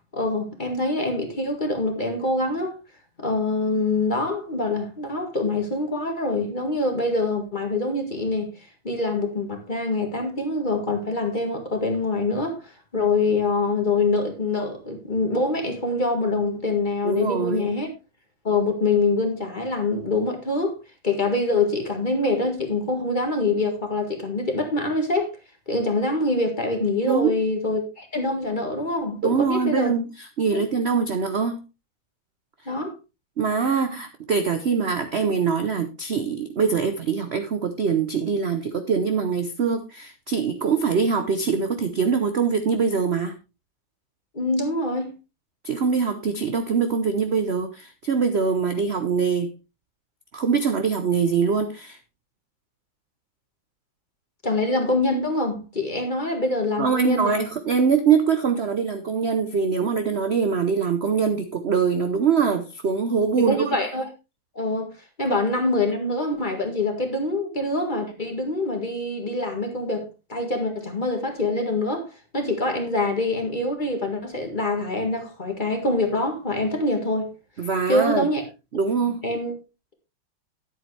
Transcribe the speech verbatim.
Ờ, em thấy là em bị thiếu cái động lực để em cố gắng á. Ờ, đó, bảo là đó tụi mày sướng quá rồi, giống như bây giờ mày phải giống như chị này, đi làm bục mặt ra ngày tám tiếng rồi còn phải làm thêm ở, ở bên ngoài nữa, rồi ờ, rồi nợ nợ bố mẹ không cho một đồng tiền nào Đúng để đi mua nhà rồi. hết. Ờ, một mình mình bươn trải làm đủ mọi thứ, kể cả bây giờ chị cảm thấy mệt đó chị cũng không không dám là nghỉ việc, hoặc là chị cảm thấy chị bất mãn với sếp chị cũng chẳng dám nghỉ việc, tại vì nghỉ Đúng. rồi rồi lấy tiền đâu mà trả nợ, đúng không, tụi Đúng con nít rồi, bây bây giờ. giờ nghỉ lấy tiền đâu mà trả nợ. Đó. Mà kể cả khi mà em ấy nói là chị bây giờ em phải đi học, em không có tiền, chị đi làm chị có tiền, nhưng mà ngày xưa chị cũng phải đi học thì chị mới có thể kiếm được cái công việc như bây giờ mà. Ừm, đúng rồi. Chị không đi học thì chị đâu kiếm được công việc như bây giờ. Chứ bây giờ mà đi học nghề, không biết cho nó đi học nghề gì luôn. Chẳng lẽ đi làm công nhân, đúng không? Chị em nói là bây giờ làm Không, công em nhân nói này. em nhất nhất quyết không cho nó đi làm công nhân, vì nếu mà nó cho nó đi mà đi làm công nhân thì cuộc đời nó đúng là xuống hố Chỉ có bùn như luôn. vậy thôi. Ờ, em bảo năm mười năm nữa mày vẫn chỉ là cái đứng cái đứa mà đi đứng mà đi đi làm mấy công việc tay chân mà chẳng bao giờ phát triển lên được nữa. Nó chỉ có em già đi, em yếu đi và nó sẽ đào thải em ra khỏi cái công việc đó và em thất nghiệp thôi. Và Chứ giống như đúng không? em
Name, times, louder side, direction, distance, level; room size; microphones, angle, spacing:
voice 1, 0.1-2.7 3.2-8.5 8.8-17.9 18.4-20.8 21.0-25.4 25.7-29.9 30.5-30.6 32.7-32.9 44.3-45.1 54.4-57.4 63.4-64.1 64.6-64.9 65.2-77.3 77.9-78.4 79.0-79.5, left 2 dB, 25° left, 1.8 m, -25 dB
voice 2, 17.0-17.7 27.1-27.3 29.2-30.0 30.4-31.6 33.4-43.3 45.6-49.5 50.3-52.0 56.8-63.8 77.6-78.3 78.7-79.2, right 6 dB, 50° right, 0.7 m, -23 dB
10.5 x 8.5 x 3.3 m
omnidirectional pair, 2.1 m